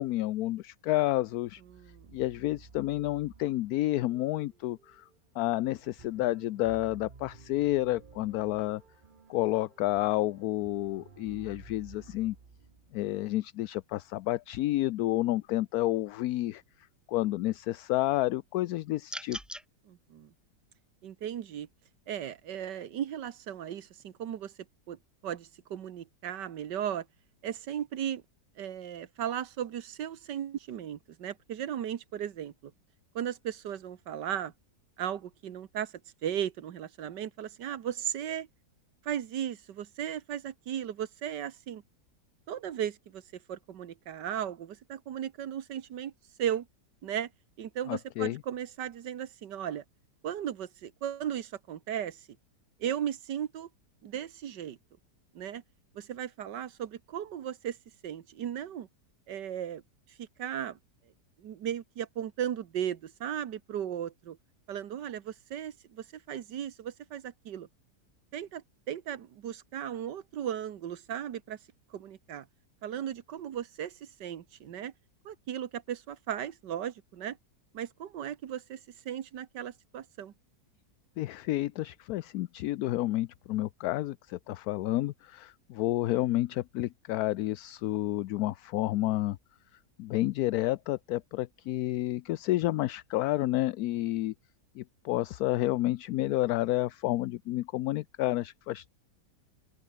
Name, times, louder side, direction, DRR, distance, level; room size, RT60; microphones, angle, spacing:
voice 1, 0.0-1.6 2.1-5.1 5.4-8.8 9.3-12.4 12.9-16.6 17.1-19.4 47.9-48.4 81.2-89.4 90.0-94.3 94.8-98.9, left 16 dB, 70° left, 1.0 m, -30 dB
sound 1, 1.3-13.3, right 5 dB, 30° right, 1.3 m, -54 dB
voice 2, 1.7-2.1 19.9-20.3 21.0-21.7 22.1-24.5 24.9-27.1 27.4-28.2 28.6-32.7 33.2-34.5 35.0-35.9 36.2-38.5 39.0-41.8 42.5-43.2 43.5-46.1 46.4-46.7 47.0-47.3 47.6-49.8 50.2-52.2 52.8-53.7 54.0-54.8 55.4-55.6 56.0-57.8 58.0-58.9 59.3-59.8 60.2-60.8 61.4-64.4 64.7-67.7 68.3-71.6 71.9-72.5 72.8-74.9 75.3-77.4 77.7-78.8 79.1-80.3, right 10 dB, 80° right, 1.7 m, -36 dB
sound 2, 19.1-19.7, equal, ahead, 0.9 m, -39 dB
open air
omnidirectional pair, 1.8 m